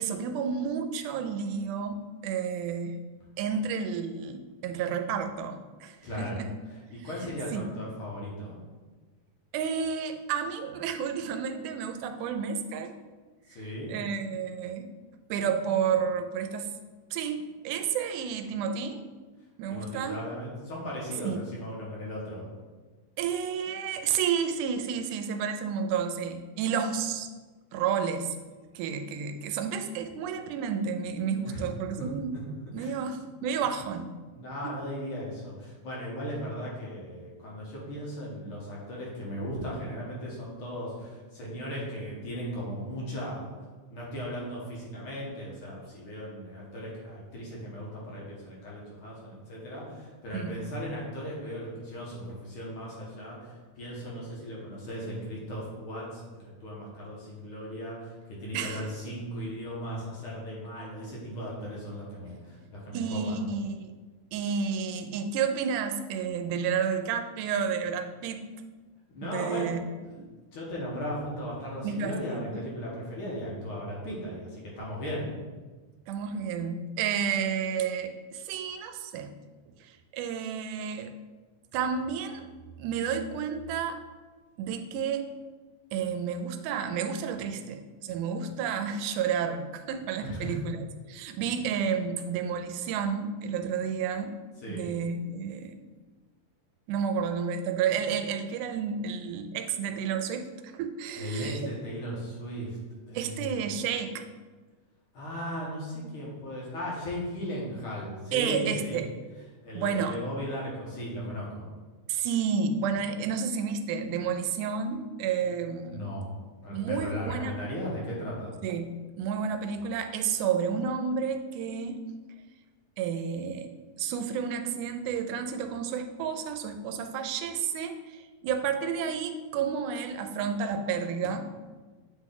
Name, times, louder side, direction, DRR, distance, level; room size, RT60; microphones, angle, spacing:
voice 1, 0.0-3.0 3.4-6.5 7.5-7.7 9.5-12.9 13.9-14.9 15.3-16.7 17.1-19.0 19.6-20.2 21.2-21.4 23.2-27.3 27.7-28.4 28.8-32.3 32.7-34.1 34.6-34.7 50.3-50.6 58.5-58.9 62.9-63.9 64.3-68.5 69.2-69.8 70.2-70.3 71.8-72.5 76.1-79.3 79.8-81.1 81.7-82.5 82.8-84.0 84.6-85.3 85.9-90.8 91.1-94.4 94.7-95.8 96.9-101.7 103.1-104.2 108.3-109.1 109.8-110.2 112.1-116.1 116.7-117.6 118.6-122.0 123.0-123.7 124.0-131.5, right 7 dB, 90° right, 7 dB, 2.0 m, -31 dB
voice 2, 6.0-6.4 6.9-8.5 13.5-13.9 19.7-22.5 31.4-31.7 32.0-32.4 32.8-32.9 33.6-33.7 34.3-43.5 43.9-63.4 69.1-69.7 70.0-70.3 70.5-75.3 90.2-90.6 94.6-94.8 101.2-102.8 103.1-103.6 105.1-109.0 109.6-111.7 115.9-116.3 116.6-118.5, equal, 55° left, -5 dB, 1.6 m, -37 dB
8.1 x 3.1 x 3.7 m, 1.3 s
omnidirectional pair, 3.5 m